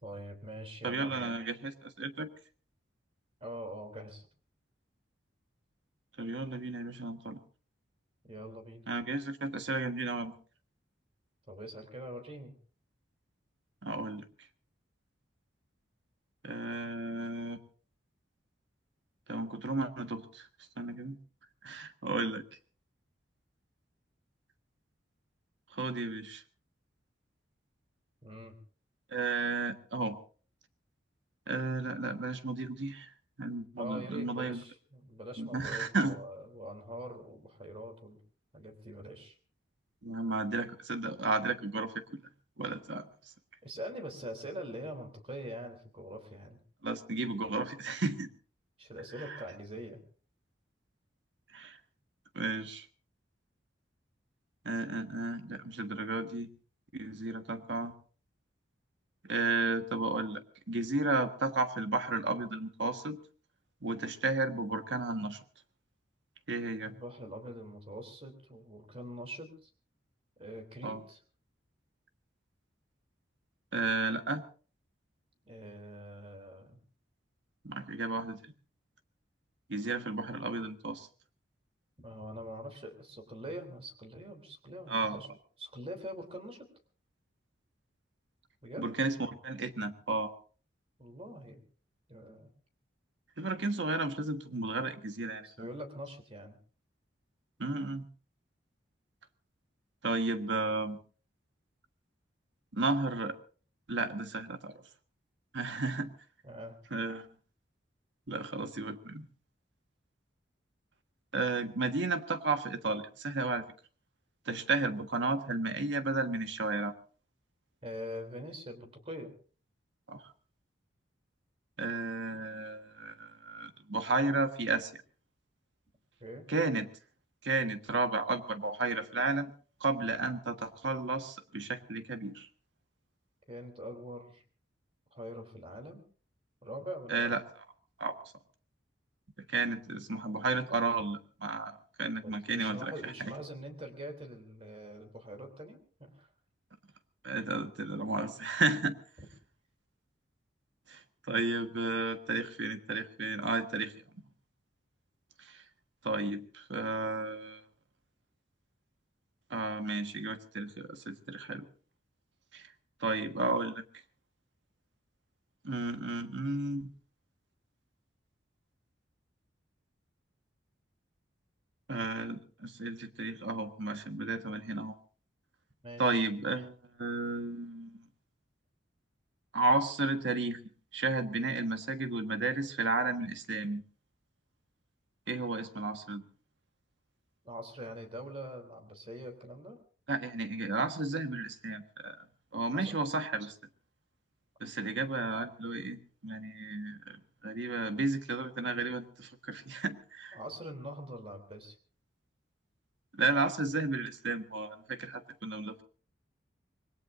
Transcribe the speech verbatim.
طيب ماشي طب يلا. يلا أنا جهزت أسئلتك. اه اه جاهز. طب يلا بينا يا باشا ننطلق. يلا بينا. أنا جاهز لك شوية أسئلة جامدين أوي على فكرة. طب اسأل كده وريني. أقول لك. أه... طب من كترهم أنا تهت، استنى كده. أقول لك. خد يا باشا. مم. آه، أهو. آه لا لا بلاش مضيق دي. اه يا المض- ريت المضايق. بلاش بلاش مضايق و... وأنهار وبحيرات والحاجات دي بلاش. يا عم أعدلك، صدق أعدلك الجغرافيا كلها ولا تزعل نفسك. اسألني بس أسئلة اللي هي منطقية يعني في الجغرافيا يعني. خلاص تجيب الجغرافيا. مش الأسئلة التعجيزية. ماشي. آه آه آه. لا مش الدرجات دي. جزيرة تقع. آه طب أقول لك جزيرة بتقع في البحر الأبيض المتوسط وتشتهر ببركانها النشط. إيه هي؟ البحر الأبيض المتوسط وبركان نشط. آه كريت. آه. آه لأ. آه معاك إجابة واحدة تاني. جزيرة في البحر الأبيض المتوسط. ما هو أنا ما أعرفش الصقلية، ما الصقلية مش الصقلية ما فيهاش. آه. الصقلية فيها بركان نشط بجد؟ بركان اسمه بركان إتنا. آه. والله. آه، في براكين صغيرة مش لازم تكون بتغرق الجزيرة يعني، بس فاهم؟ بيقول لك نشط يعني. م- م. طيب آه، نهر. لا ده سهل تعرف. آه. لا خلاص سيبك منه. آه، مدينة بتقع في إيطاليا سهلة أوي على فكرة، تشتهر بقنواتها المائية بدل من الشوارع. آه. فينيسيا البرتقية. صح. آه، بحيرة في آسيا. اوكي. كانت كانت رابع أكبر بحيرة في العالم قبل أن تتقلص بشكل كبير. كانت أكبر بحيرة في العالم. رابع ولا آه أول؟ لا صعب صعب. كانت اسمها بحيرة أرال، مع كأنك طب مكاني ما مش قلتلكش ملاحظ مش حاجة. ملاحظ إن أنت رجعت لل- للبحيرات تاني؟ آه، ده قلت له لا مؤاخذة. طيب آه، التاريخ فين التاريخ فين اه التاريخ يعني. طيب آه, آه ماشي إجابة التاريخ، أسئلة التاريخ حلو. طيب أقول لك. م- م- م. آه أسئلة التاريخ أهو ماشي بداية من هنا أهو. ماشي. طيب آه عصر تاريخي شهد بناء المساجد والمدارس في العالم الإسلامي. إيه هو اسم العصر ده؟ عصر يعني دولة العباسية الكلام ده. لا يعني العصر الذهبي للإسلام. هو ماشي عصر. هو صح بس. بس الإجابة عارف اللي هو إيه يعني، غريبة بيزك لدرجة إنها غريبة إنك تفكر فيها. عصر النهضة العباسي. لا العصر الذهبي للإسلام هو أنا فاكر حتى كنا بناخد.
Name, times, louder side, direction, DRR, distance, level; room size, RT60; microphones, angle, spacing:
voice 1, 0.0-1.3 3.4-4.3 8.2-8.8 11.5-12.5 28.2-28.5 33.8-38.2 38.5-39.4 43.6-46.6 48.8-50.0 66.8-69.7 70.4-71.2 75.4-76.8 82.0-85.3 85.6-86.7 88.6-88.9 91.0-91.6 92.1-92.5 95.4-96.6 106.4-106.8 117.8-119.3 126.2-126.5 133.5-134.4 135.1-136.0 136.6-137.3 142.2-146.3 175.8-176.2 187.4-189.8 192.7-192.9 200.3-201.8, equal, 30° right, 6 dB, 3.2 m, -44 dB
voice 2, 0.8-2.3 6.2-7.4 8.9-10.3 13.8-14.3 16.4-17.6 19.3-20.5 20.8-21.2 21.6-22.4 25.7-26.4 29.1-30.2 31.5-33.1 33.4-34.6 35.4-36.2 40.0-42.3 42.6-43.1 46.8-48.3 49.2-49.4 51.5-51.8 52.3-52.9 54.6-56.5 56.9-57.9 59.2-63.2 63.8-65.4 66.5-66.9 70.8-71.0 73.7-74.4 77.6-78.4 79.7-81.1 84.9-85.2 88.8-90.3 93.4-95.7 97.6-98.1 100.0-101.0 102.7-103.3 103.9-104.8 105.5-106.1 106.9-107.3 108.3-109.3 111.3-113.7 114.4-116.9 120.1-120.3 121.8-125.0 126.5-126.9 127.4-129.5 129.8-132.5 137.1-137.4 138.0-138.1 139.4-143.3 147.2-149.0 150.9-153.9 155.4-155.6 156.0-157.6 159.5-161.7 162.5-162.7 163.0-163.8 165.6-166.9 171.9-174.9 176.0-178.1 179.5-180.6 180.9-183.8 185.3-186.2 190.1-192.1 192.5-193.6 194.6-200.4 203.1-205.8, right 3 dB, 80° right, 8 dB, 1.5 m, -33 dB
26.0 x 20.5 x 2.6 m, 0.40 s
head